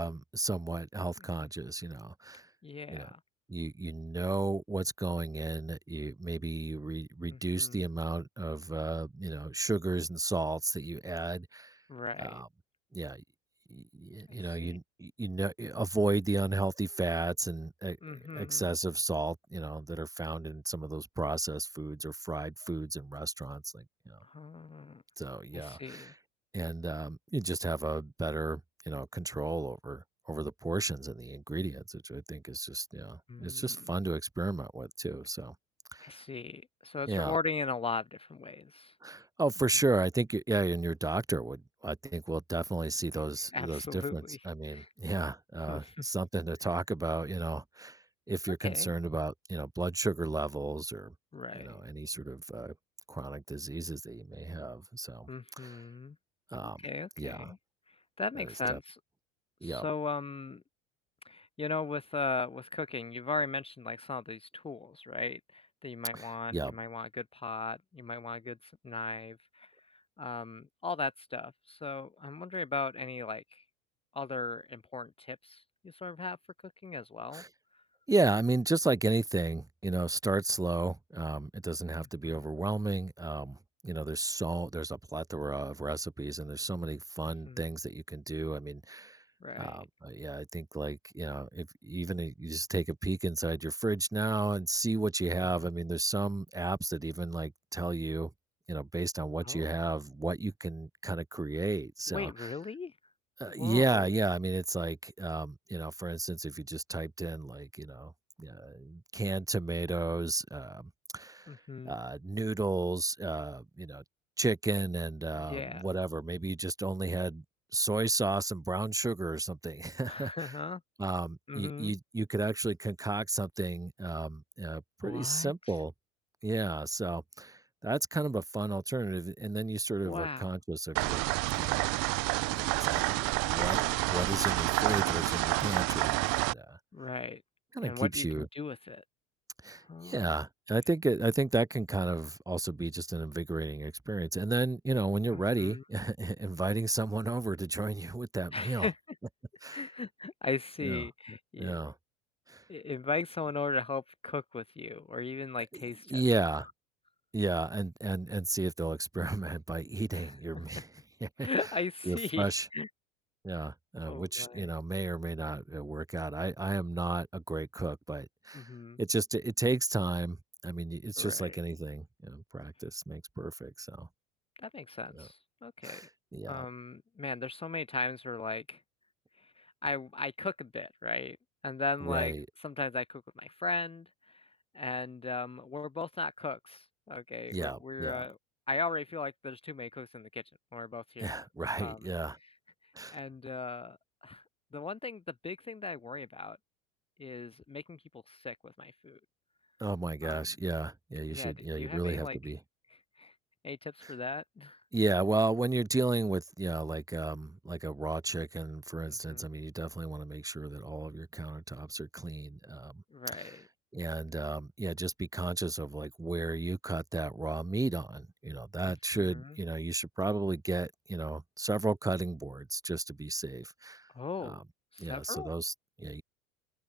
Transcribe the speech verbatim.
um, somewhat health conscious, you know. You know, Yeah. you you know what's going in. You maybe re reduce the Mhm. amount of, uh, you know, sugars and salts that you add. Right. Um, yeah, y y I you know, see. you you know, avoid the unhealthy fats and e Mhm. excessive salt, you know, that are found in some of those processed foods or fried foods in restaurants, like, you know. Oh, So, I yeah, see. and, um, you just have a better, you know, control over over the portions and the ingredients, which I think is just, you know, it's just Mm, fun to experiment with too, so, I see. So it's yeah. rewarding in a lot of different ways. Oh, for Mhm. sure, I think y yeah, and your doctor would I think will definitely see those those difference. Absolutely. I mean, yeah, uh, something to talk about, you know, if you're Okay. concerned about, you know, blood sugar levels or, you know, Right. any sort of, uh, chronic diseases that you may have, so, Mhm. um, Okay, yeah, okay. That that makes is def sense. yeah. So, um, you know, with uh with cooking, you've already mentioned like some of these tools, right? That you might want. You Yeah. might want a good pot, you might want a good s- knife, um, all that stuff. So I'm wondering about any like other important tips you sort of have for cooking as well. Yeah, I mean, just like anything, you know, start slow. Um, it doesn't have to be overwhelming. Um, you know, there's so there's a plethora of recipes and there's so many fun Mhm. things that you can do. I mean, um, Right. uh, yeah, I think like, you know, if even if you just take a peek inside your fridge now and see what you have. I mean, there's some apps that even like tell you, you know, based on what you Oh, have, what you can kind of create. So, wait, really? uh, yeah, Whoa. yeah, I mean, it's like, um, you know, for instance, if you just typed in like, you know, uh, canned tomatoes, um, Mhm. uh, noodles, uh, you know, chicken and, uh, Yeah. whatever, maybe you just only had soy sauce and brown sugar or something. Uh-huh. Um, you Mhm. you you could actually concoct something, um, uh, pretty What? simple. Yeah, so that's kind of a fun alternative, and then you sort of are Wow. conscious of your what what is in your fridge, what's in your pantry, and, uh, Right. kinda And what keeps you can you. do with it. Huh. Yeah, and I think it I think that can kind of also be just an invigorating experience, and then, you know, when you're ready, Mhm. inviting someone over to join you with that meal. I Yeah, see. Y yeah. I invite someone over to help cook with you or even, like, taste test it. Yeah, yeah, and and and see if they'll experiment by eating your me I your see. fresh. Yeah, uh, Oh which, you my. know, may or may not, uh, work out. I I am not a great cook, but Mhm. it just it takes time. I mean, y it's just like Right. anything, you know, practice makes perfect, so, That makes yeah. sense. Okay. Yeah. Um, man, there's so many times where, like, I w I cook a bit, right? And then, like, Right. sometimes I cook with my friend, and, um, we're both not cooks, okay? We're Yeah, we're, yeah. uh I already feel like there's too many cooks in the kitchen when we're both here. Right, Um, yeah. and, uh, the one thing the big thing that I worry about is making people sick with my food. Oh my gosh, Um, yeah. Yeah, you yeah, should, d yeah, do you you have really any, have to like, be. any tips for that? Yeah, well, when you're dealing with, yeah, like, um, like a raw chicken, for instance, I Mhm. mean, you definitely wanna make sure that all of your countertops are clean, um, Right. and, um, yeah, just be conscious of, like, where you cut that raw meat on, you know, that should, Mhm. you know, you should probably get, you know, several cutting boards just to be safe. Oh, Um, yeah, so several? those, yeah,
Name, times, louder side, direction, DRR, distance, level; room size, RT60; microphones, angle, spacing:
voice 1, 0.0-2.5 2.9-3.1 3.5-11.8 12.2-12.5 12.9-13.2 13.7-18.0 18.3-24.2 25.2-26.2 26.5-35.5 35.9-36.1 37.1-37.4 39.0-51.1 51.6-52.7 53.1-55.3 55.6-55.8 56.5-56.8 57.2-57.5 58.4-58.8 59.6-59.9 66.1-66.7 77.3-77.5 78.1-83.6 83.8-89.2 89.6-98.3 98.7-102.5 103.4-108.1 108.4-111.6 111.9-114.0 114.4-117.4 117.7-120.6 121.0-125.9 126.4-131.2 131.6-131.8 132.5-133.8 134.1-136.8 137.7-138.5 139.6-148.9 149.6-149.8 150.8-151.0 151.6-151.9 152.5-152.6 156.1-156.7 157.3-160.9 161.2-161.7 162.1-162.7 163.4-168.7 169.0-170.4 170.6-174.1 175.2-175.3 175.8-176.7 182.0-182.5 187.5-188.2 191.2-192.4 193.0-193.2 199.8-202.6 204.0-204.1 204.9-213.0 213.3-213.6 213.9-224.1 224.4-224.6 225.0-226.2, right 2 dB, 10° right, 1.7 m, -33 dB
voice 2, 2.6-3.2 7.6-7.8 11.9-12.4 14.3-14.8 18.0-18.6 24.2-25.0 25.5-26.1 33.3-33.7 36.0-38.9 43.1-43.2 43.5-44.4 44.7-44.9 45.7-46.1 48.6-48.9 51.3-51.8 55.3-56.1 56.8-57.6 57.9-59.0 59.6-60.6 61.2-73.6 74.1-76.4 76.8-77.4 82.3-82.4 87.5-87.6 89.4-89.8 99.4-99.7 102.1-102.9 103.6-104.0 111.5-111.9 115.5-115.8 120.0-120.8 121.5-122.0 125.0-125.7 130.0-130.5 133.7-134.0 136.9-137.4 137.8-139.0 139.8-140.3 145.6-145.8 148.5-149.2 149.7-151.9 152.7-156.2 160.1-160.8 161.4-162.9 163.5-163.7 164.1-164.7 168.5-169.0 171.2-171.5 174.6-176.0 176.5-178.8 179.4-181.4 181.6-182.3 182.6-184.5 184.7-188.4 188.7-190.4 190.7-191.4 191.8-192.0 193.1-194.0 194.2-194.4 194.7-196.6 197.2-198.0 198.3-199.2 200.2-200.4 201.3-202.4 202.9-203.3 203.6-204.8 209.1-209.4 213.1-213.6 218.8-219.4 224.1-224.6 224.9-225.5, left 3 dB, 15° left, 1.1 m, -38 dB
sound 1, 131.0-136.5, right 31 dB, 50° right, 1.3 m, -29 dB
open air
figure-of-eight pair, 75°, 39 cm